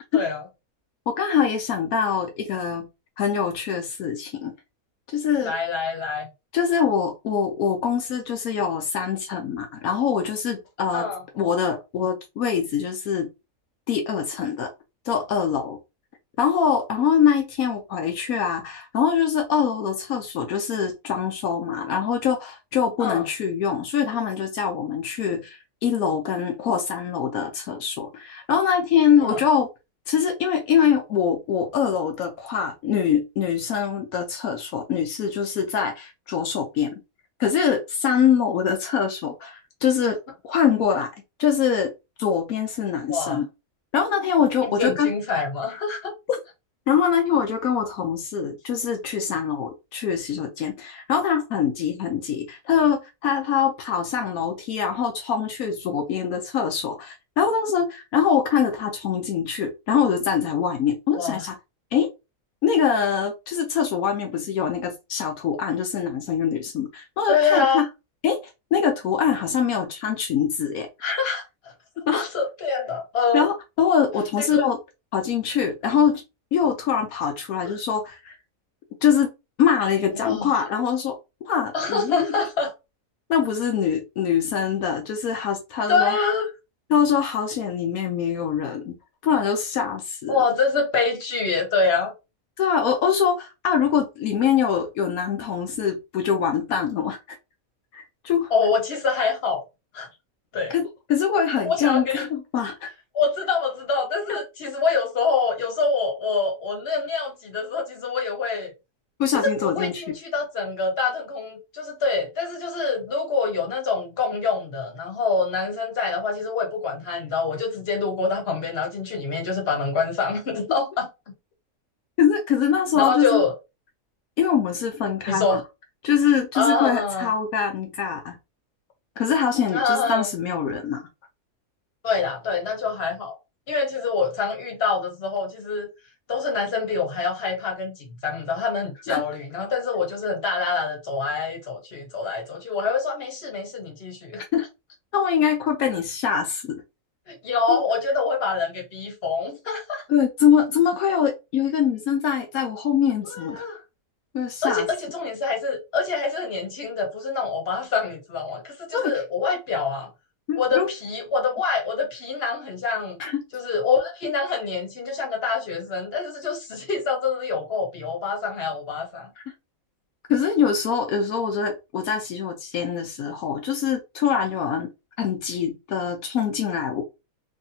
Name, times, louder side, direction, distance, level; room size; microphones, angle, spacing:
voice 1, 1.1-2.9 3.2-4.5 5.1-5.5 6.5-11.1 11.4-13.3 13.9-14.7 15.1-15.8 16.4-29.7 30.1-37.0 37.4-40.2 40.4-41.1 41.4-41.9 42.2-43.5 43.9-45.1 46.3-46.4 46.9-61.6 61.9-62.1 62.6-67.9 68.2-68.4 68.7-70.9 72.1-72.2 73.3-74.8 75.1-76.2 76.5-78.4 79.0-79.3 79.6-82.3 83.3-86.1 86.9-89.0 89.2-90.4 92.6-97.4 97.9-98.5 100.7-102.9 104.3-104.4 109.2-110.1 122.2-123.4 124.4-125.6 126.0-128.4 129.2-131.0 139.1-139.2 144.5-144.7 145.1-146.8 147.7-147.8 150.1-153.6 154.3-154.9 158.9-159.1 160.5-160.9 163.2-163.4 170.3-174.9 175.2-177.0, left 8 dB, 80° left, 1.1 m, -23 dB
voice 2, 5.4-6.3 10.9-11.2 23.0-23.2 29.2-29.4 43.1-43.4 44.6-46.1 61.1-61.4 67.3-67.9 71.0-71.7 72.1-73.4 74.4-74.6 77.6-77.8 80.1-80.5 81.7-82.7 85.9-86.5 90.3-92.1 98.5-99.6 99.9-100.1 100.5-100.8 101.6-102.3 103.1-108.7 109.3-121.1 122.9-123.5 125.3-125.6 126.5-127.3 129.7-130.3 132.0-133.4 133.7-135.9 136.3-144.4 147.3-150.0 153.3-153.8 154.6-160.1 160.6-163.2 163.5-169.3, left 5 dB, 50° left, 1.2 m, -25 dB
3.1 x 2.7 x 2.7 m
omnidirectional pair, 1.5 m